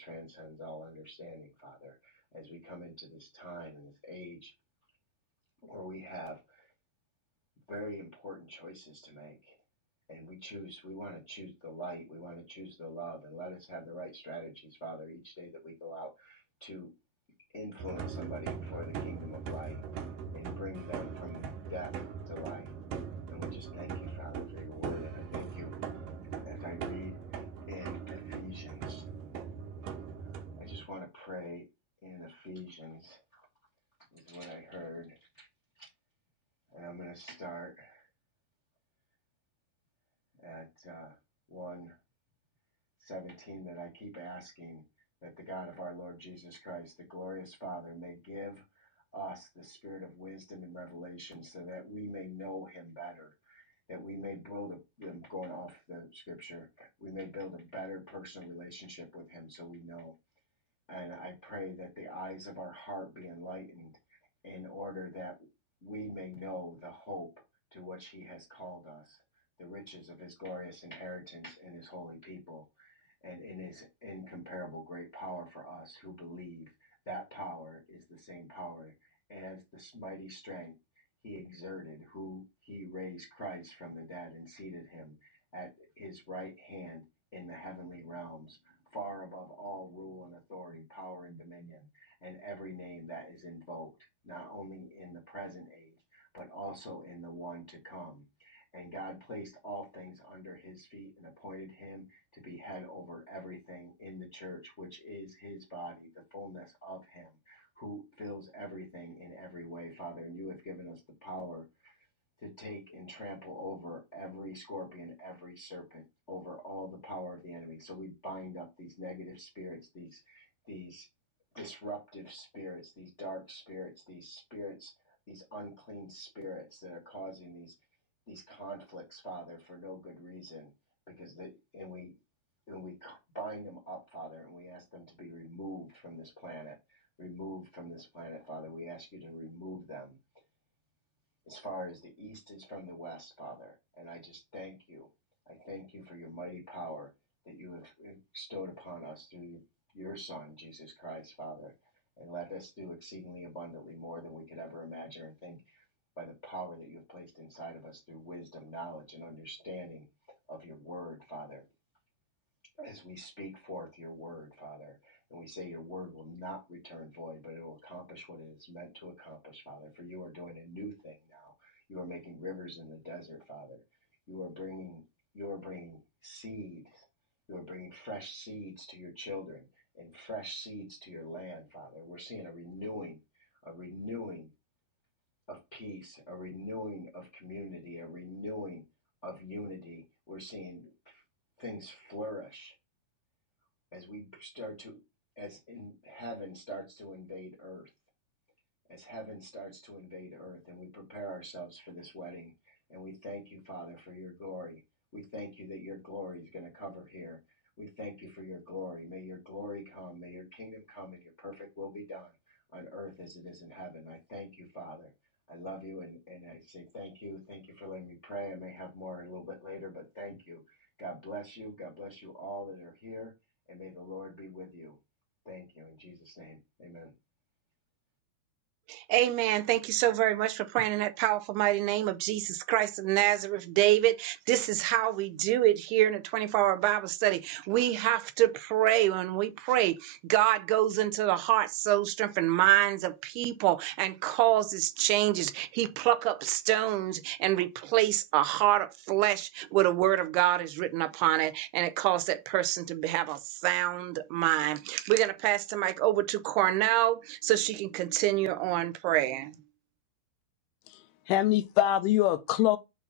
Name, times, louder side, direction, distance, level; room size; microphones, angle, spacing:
voice 1, 0.0-4.5 5.6-6.7 7.7-9.6 10.1-16.9 17.5-19.8 20.3-21.9 22.2-22.7 23.3-25.7 26.4-29.0 30.2-31.6 32.0-33.4 34.1-35.5 35.8-35.9 36.7-38.1 40.3-41.2 41.5-42.0 43.0-44.8 45.2-60.1 60.9-64.2 64.4-65.4 65.8-67.3 67.7-69.2 69.6-87.0 87.3-93.9 94.2-112.0 112.4-121.1 121.5-127.7 128.3-130.7 131.1-132.1 132.7-140.2 141.5-145.1 145.4-147.1 147.4-149.6 149.9-151.7 152.2-155.8 156.2-160.0 160.5-161.6 162.8-173.8 174.3-175.0 175.3-177.1 177.5-179.7 179.9-184.5 185.5-188.8 189.2-191.2 191.6-192.7 193.9-195.0 195.3-197.9 198.9-204.8 205.1-207.4 207.8-215.1 215.5-223.3 223.7-225.0 225.4-227.1, equal, 50° left, 0.8 m, -44 dB
sound 1, 17.8-30.8, right 6 dB, 70° right, 2.4 m, -41 dB
voice 2, 228.9-259.5, right 15 dB, 90° right, 2.6 m, -26 dB
voice 3, 260.9-262.8, left 14 dB, 85° left, 2.5 m, -25 dB
8.2 x 2.7 x 5.7 m
omnidirectional pair, 4.5 m